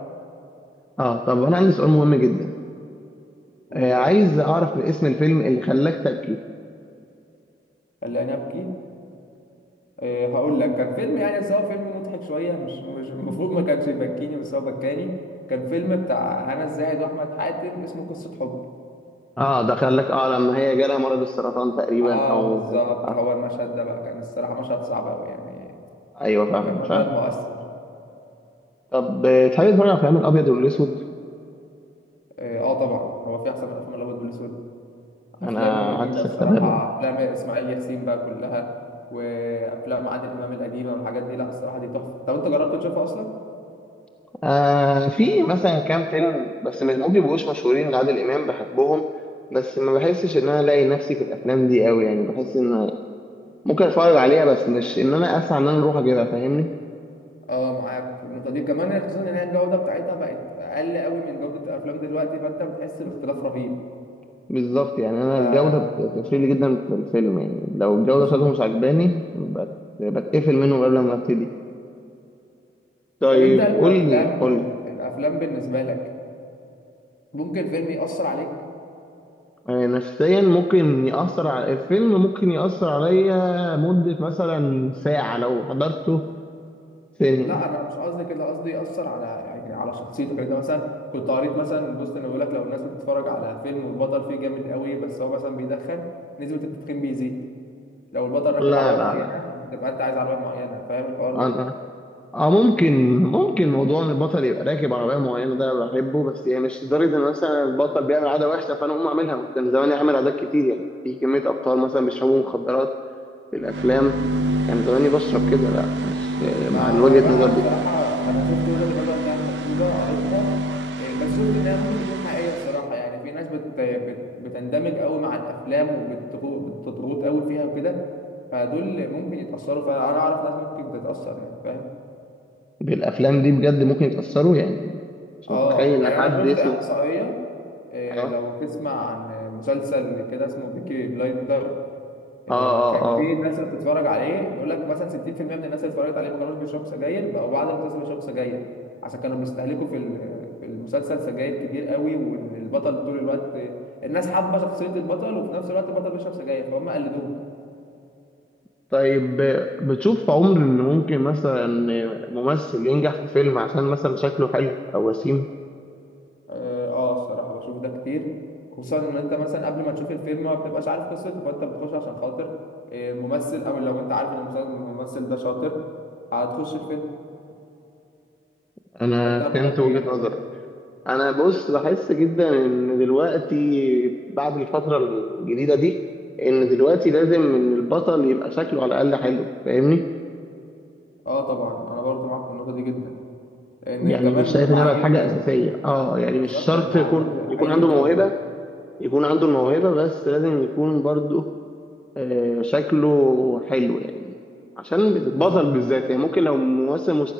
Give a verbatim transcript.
اه طب انا عندي سؤال مهم جدا. آه عايز اعرف اسم الفيلم اللي خلاك تبكي. خلاني ابكي. أه هقول لك كان فيلم يعني، بس هو فيلم مضحك شويه، مش مش المفروض ما كانش يبكيني بس هو بكاني. كان فيلم بتاع هنا الزاهد واحمد حاتم اسمه قصه حب. اه ده خلاك اه لما هي جالها مرض السرطان تقريبا اه او بالظبط، آه. هو المشهد ده بقى كان الصراحه مشهد صعب قوي يعني. ايوه كان فاهم مشهد فاهم. مؤثر. طب آه، تحب تتفرج على افلام الابيض والاسود؟ اه آه طبعا، هو في احسن من افلام الابيض والاسود. انا افلامه جميله عكسك تماما. الصراحه، افلام اسماعيل ياسين بقى كلها وافلام عادل امام القديمه والحاجات دي، لا الصراحه دي تحفه. طب انت جربت تشوفها اصلا؟ آه في مثلا كام فيلم بس مش ممكن يبقوش مشهورين لعادل امام بحبهم. بس ما بحسش ان انا الاقي نفسي في الافلام دي قوي، يعني بحس ان ممكن اتفرج عليها بس مش ان انا اسعى ان انا اروح اجيبها، فاهمني؟ اه معاك في النقطه دي كمان، خصوصا ان هي الجوده بتاعتها بقت اقل قوي من جوده الافلام دلوقتي، فانت بتحس باختلاف رهيب. بالظبط، يعني انا الجوده ف بتفرق لي جدا في الفيلم، يعني لو الجوده بتاعته مش عجباني بت- بتقفل منه قبل ما ابتدي. طب انت طيب قول لي قول الافلام لي الافلام بالنسبه لك ممكن فيلم يأثر عليك؟ آه، نفسيا ممكن يأثر على الفيلم، ممكن يأثر عليا مدة مثلا ساعة لو حضرته لا سينما. انا مش قصدي كده، قصدي يأثر على يعني على شخصيتك. يعني انت مثلا كنت قريت مثلا بوست انه بيقول لك لو الناس بتتفرج على فيلم والبطل فيه جامد قوي بس هو مثلا بيدخن، نسبة التدخين بيزيد. لو البطل راكب لا عربية لا لا معينة تبقى انت عايز عربية معينة، فاهم الحوار ده؟ انا اه ممكن ممكن موضوع ان البطل يبقى راكب عربية معينة ده بحبه، بس يعني مش لدرجة ان مثلا البطل بيعمل عادة وحشة فانا اقوم اعملها. كان زمان يعمل عادات كتير، يعني في كمية ابطال مثلا بيشربوا مخدرات في الافلام، كان زماني بشرب كده. لا مش مع ما خلي الوجهة بالك، نظر انا دي. الصراحة انا شفت وجهة النظر دي يعني مكتوبة وقريتها. إيه، بس شفت انها ممكن تكون حقيقية الصراحة. يعني في ناس بت... بت... بتندمج قوي مع الافلام وبتضغط قوي فيها وكده، فدول ممكن يتأثروا. فانا اعرف ناس ممكن تتأثر يعني، فاهم؟ بالافلام دي بجد ممكن يتأثروا يعني؟ مش اه متخيل ان يعني انا حد شفت يسمع. احصائيه. إيه، اه لو تسمع عن مسلسل كده اسمه بيكي بلايندر، اه إيه، اه كان في اه ناس بتتفرج عليه بيقول لك مثلا ستين في المية من الناس اللي اتفرجت عليه ما كانوش بيشربوا سجاير، بقوا بعد المسلسل بيشربوا سجاير عشان كانوا بيستهلكوا في ال- في المسلسل سجاير كتير قوي. وان البطل طول الوقت الناس حابه شخصيه البطل وفي نفس الوقت البطل بيشرب سجاير فهم قلدوه. طيب بتشوف عمر ان ممكن مثلا ممثل ينجح في فيلم عشان مثلا شكله حلو او وسيم؟ اه آه، الصراحه بشوف ده كتير، خصوصا ان انت مثلا قبل ما تشوف الفيلم ما بتبقاش عارف قصته، فانت بتخش عشان خاطر آه، الممثل، او لو انت عارف ان الممثل الممثل ده شاطر هتخش الفيلم. انا انت رايك فهمت وجهة ايه؟ نظرك. انا بص بحس جدا ان دلوقتي بعد الفترة الجديدة دي ان دلوقتي لازم ان البطل يبقى شكله على الاقل حلو، فاهمني؟ اه طبعا انا برضو معاك في النقطه دي جدا، لان يعني مش كمان شايف انها بقت حاجة بتعين. اساسية. اه يعني مش بالظبط شرط يكون بتعين يكون عنده بتعين موهبة، موهبه. يكون عنده الموهبة بس لازم يكون برضه آه، شكله حلو يعني عشان البطل بالظبط. بالذات. يعني ممكن لو ممثل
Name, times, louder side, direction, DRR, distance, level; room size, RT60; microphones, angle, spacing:
voice 1, 1.0-2.5 3.7-6.4 19.4-22.8 23.0-23.1 26.2-27.0 28.9-31.0 35.4-36.1 36.4-36.7 44.4-49.1 49.5-53.0 53.7-56.7 64.5-69.7 70.0-71.5 73.2-74.6 79.7-86.2 87.2-87.6 98.6-99.2 101.3-101.7 102.3-112.9 113.5-114.2 114.7-117.6 132.8-135.0 135.5-136.8 138.1-138.3 142.5-143.3 158.9-165.5 179.0-180.4 181.1-186.0 186.4-190.1 194.0-198.3 199.0-201.5 202.2-204.2 204.8-207.3, left 1 dB, 5° left, 5 dB, 0.4 m, -20 dB
voice 2, 3.7-4.1 8.0-8.7 10.0-15.1 15.5-18.6 22.0-25.7 26.5-27.6 32.4-34.5 35.4-38.7 39.1-43.3 57.5-63.7 65.4-66.2 68.1-68.4 73.3-76.0 77.3-78.5 87.4-90.8 91.1-96.0 96.4-97.3 98.1-101.5 116.7-120.5 121.0-128.0 128.5-131.9 135.5-137.4 137.9-141.7 142.5-148.6 149.0-153.7 154.0-157.3 166.5-168.3 168.8-172.5 172.9-175.8 176.3-177.1 179.2-180.3 191.2-193.2 193.8-195.4 196.3-198.1 205.3-205.6, left 1 dB, 50° left, 4 dB, 1.5 m, -26 dB
sound 1, 113.6-122.7, right 1 dB, 85° right, 0.7 m, -25 dB
17.0 x 14.0 x 5.8 m, 2.7 s
head